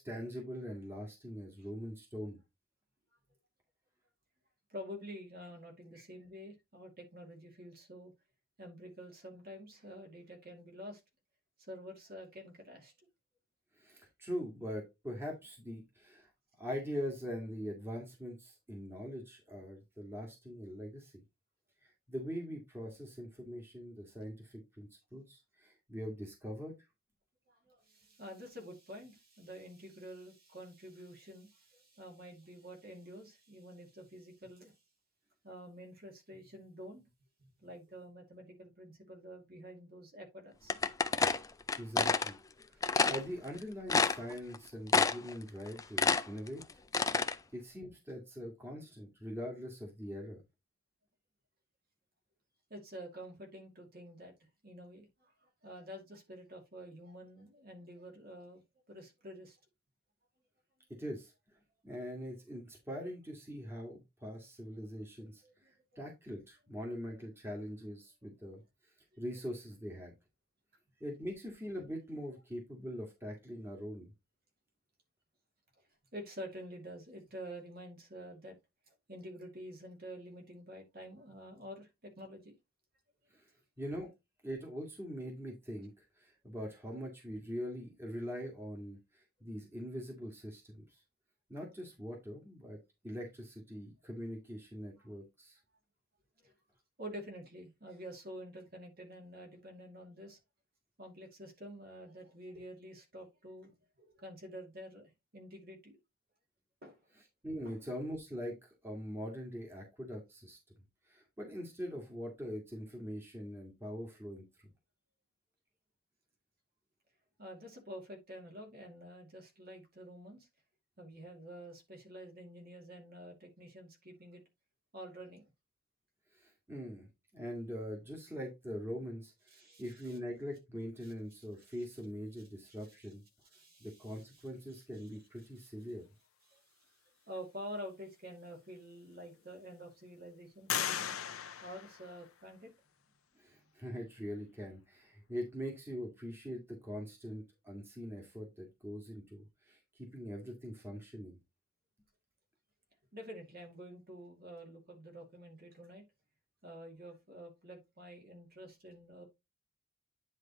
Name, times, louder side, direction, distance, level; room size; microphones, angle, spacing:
voice 1, 0.0-2.4 5.9-6.0 13.8-16.3 16.6-21.2 21.8-26.7 41.8-42.4 43.0-46.6 47.5-50.4 61.0-61.3 61.8-68.6 69.2-70.1 71.0-74.1 83.3-83.4 83.8-84.1 84.4-91.0 91.5-92.8 93.0-95.6 107.4-110.6 111.1-114.4 126.3-133.2 133.8-136.0 143.4-151.4, equal, 10° right, 1.9 m, -43 dB
voice 2, 4.7-8.1 8.6-11.0 11.7-12.9 27.5-34.7 35.4-37.0 37.4-40.8 47.2-47.3 52.7-54.3 54.6-58.6 58.9-59.6 65.2-65.7 76.1-78.6 79.1-82.5 96.4-96.5 97.0-100.4 101.0-103.7 104.0-106.0 106.8-107.0 107.6-107.8 117.4-120.5 121.0-124.4 124.9-125.4 129.5-129.8 131.0-131.1 132.7-132.8 133.5-134.4 136.5-136.6 137.2-141.2 141.6-142.7 153.1-156.0 156.6-159.2, equal, 45° right, 2.5 m, -49 dB
sound 1, 40.7-42.3 42.8-43.2 43.6-43.7 43.9-44.6 44.9-45.3 45.7-47.3, left 4 dB, 15° left, 0.4 m, -28 dB
sound 2, 138.4-138.5 139.1-139.8 140.7-142.6, left 9 dB, 80° left, 0.7 m, -38 dB
9.7 x 3.4 x 4.1 m
head